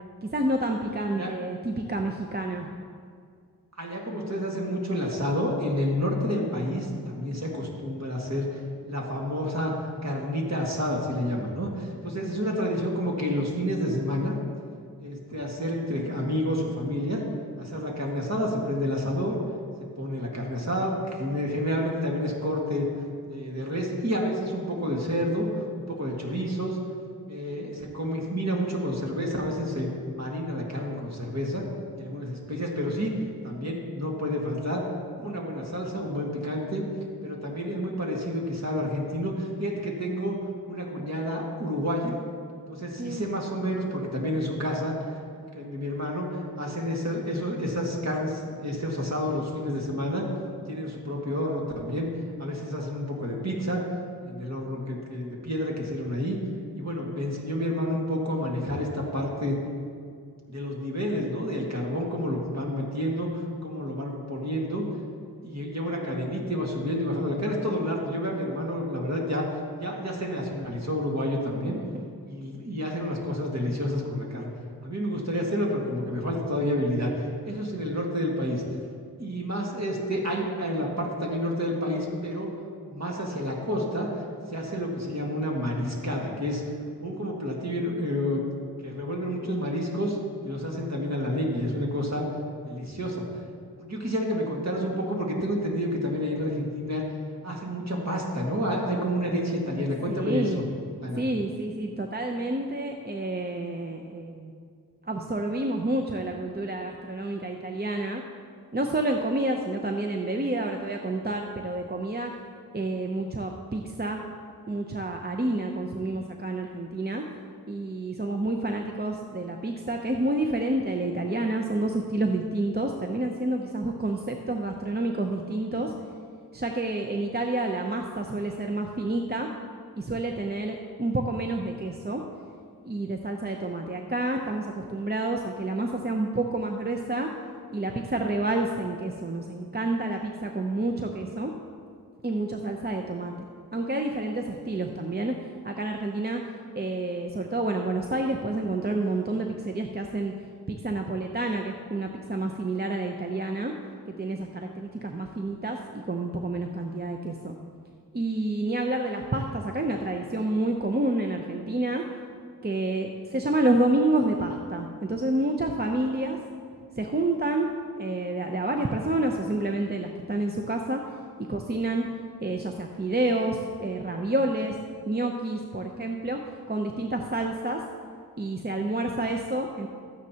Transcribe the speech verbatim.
quizás no tan picante, típica mexicana. Allá, como ustedes hacen mucho el asado, en el norte del país también se acostumbra a hacer la famosa carnita asada, así le llaman, ¿no? Entonces es una tradición como que los fines de semana, este, hacer entre amigos o familia, hacer la carne asada, se prende el asador, se pone la carne asada, que generalmente también es corte eh, de res y a veces un poco de cerdo, un poco de chorizos, eh, se combina mucho con cerveza, a veces se marina la carne con cerveza y algunas especias, pero sí, también no puede faltar una buena salsa, un buen picante, pero también es muy parecido quizá al argentino. Fíjate que tengo una cuñada uruguaya, entonces sí sé más o menos, porque también en su casa que de mi hermano hacen esa, esos, esas carnes, estos asados los fines de semana, tienen su propio horno también, a veces hacen un poco de pizza en el horno que, que- de piedra que hicieron ahí, y bueno, me enseñó mi hermano un poco a manejar esta parte de los niveles, ¿no? Del carbón, cómo lo van metiendo, cómo lo van poniendo, y lleva una cadenita y va subiendo y bajando la cara. Es todo un arte. Yo veo a mi hermano, la verdad, ya, ya, ya se nacionalizó uruguayo también y, y hace unas cosas deliciosas con la carne. A mí me gustaría hacerlo, pero como que me falta todavía habilidad. Eso es en el norte del país. Y más, este, hay en la parte también norte del país, pero más hacia la costa, se hace lo que se llama una mariscada, que es un como platillo eh, que revuelven muchos mariscos y los hacen también a la leña. Es una cosa deliciosa. Yo quisiera que me contaras un poco, porque tengo entendido que también ahí en Argentina hacen mucha pasta, ¿no? Ha- Hay como una herencia italiana. Cuéntame de eso, Sí, Ana. sí, sí, sí, totalmente. eh, eh, absorbimos mucho de la cultura gastronómica italiana, no solo en comida, sino también en bebida. Ahora te voy a contar, pero de comida, eh, mucho pizza, mucha harina consumimos acá en Argentina y somos muy fanáticos de la pizza, que es muy diferente a la italiana, son dos estilos distintos, terminan siendo quizás dos conceptos gastronómicos distintos, ya que en Italia la masa suele ser más finita y suele tener un poco menos de queso y de salsa de tomate. Acá estamos acostumbrados a que la masa sea un poco más gruesa y la pizza rebalse en queso. Nos encanta la pizza con mucho queso y mucha salsa de tomate. Aunque hay diferentes estilos también. Acá en Argentina, eh, sobre todo bueno, en Buenos Aires, puedes encontrar un montón de pizzerías que hacen pizza napoletana, que es una pizza más similar a la italiana, que tiene esas características más finitas y con un poco menos cantidad de queso. Y ni hablar de las pastas, acá hay una tradición muy común en Argentina que se llama los domingos de pasta. Entonces muchas familias se juntan, eh, de, a, de a varias personas o simplemente las que están en su casa y cocinan eh, ya sea fideos, eh, ravioles, ñoquis, por ejemplo, con distintas salsas y se almuerza eso en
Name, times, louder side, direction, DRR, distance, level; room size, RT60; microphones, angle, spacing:
voice 1, 0.2-2.7 43.0-43.3 71.6-72.1 100.1-100.6 101.2-104.5 105.0-108.2 108.7-112.3 112.7-114.2 114.7-117.2 117.7-125.9 126.5-129.5 130.0-132.2 132.8-137.3 137.7-141.5 142.2-145.3 145.6-146.4 146.8-150.3 150.7-153.7 154.1-157.5 158.1-162.1 162.6-166.4 167.0-167.7 168.0-171.1 171.5-172.1 172.4-174.8 175.1-176.4 176.7-177.8 178.4-179.9, right 2 dB, 25° right, 2 dB, 0.6 m, -29 dB
voice 2, 3.8-9.7 10.0-14.4 15.0-17.2 17.6-19.4 19.8-22.9 23.3-26.8 27.3-29.9 30.1-31.6 31.9-34.8 35.2-36.8 37.2-40.4 40.7-42.1 42.7-44.9 45.5-46.3 46.6-50.3 50.7-52.1 52.4-53.8 54.2-56.4 56.8-59.6 60.5-64.9 65.4-69.5 69.8-71.8 72.3-74.5 74.8-78.6 79.2-82.5 82.9-84.1 84.5-86.6 87.0-88.4 88.8-90.2 90.4-92.2 92.6-93.4 93.8-97.0 97.4-100.7 101.0-101.2, equal, 45° right, -1 dB, 1.9 m, -29 dB
13.0 x 9.4 x 2.9 m, 2.2 s
cardioid pair, 40°, 37 cm